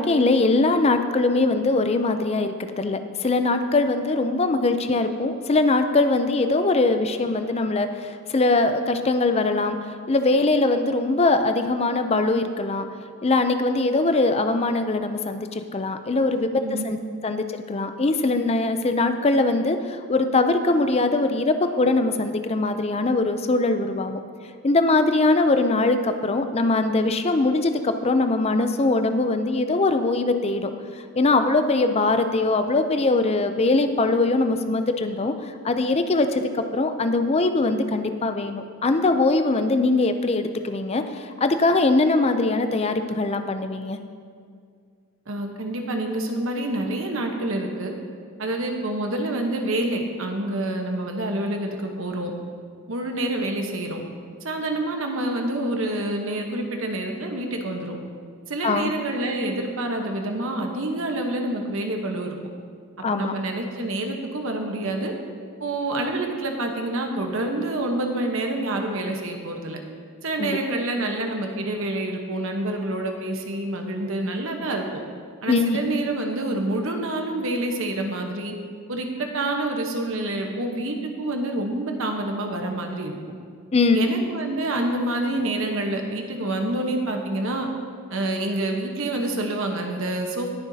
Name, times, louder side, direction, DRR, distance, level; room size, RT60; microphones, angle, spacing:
voice 1, 0.0-12.9 13.2-17.0 17.2-24.2 24.6-30.7 31.2-44.0 58.6-58.9 63.0-63.3 70.4-70.6 75.5-75.8 83.7-84.1, left 2 dB, 25° left, 8 dB, 0.4 m, -22 dB
voice 2, 16.6-16.9 45.3-47.9 48.4-52.3 52.9-54.0 54.4-58.0 58.5-62.4 63.1-65.1 65.6-69.8 70.2-74.9 75.4-78.5 78.9-83.2 83.9-87.7 88.1-90.6, right 1 dB, 60° right, 3 dB, 1.1 m, -27 dB
19.0 x 6.9 x 2.8 m, 2.2 s
head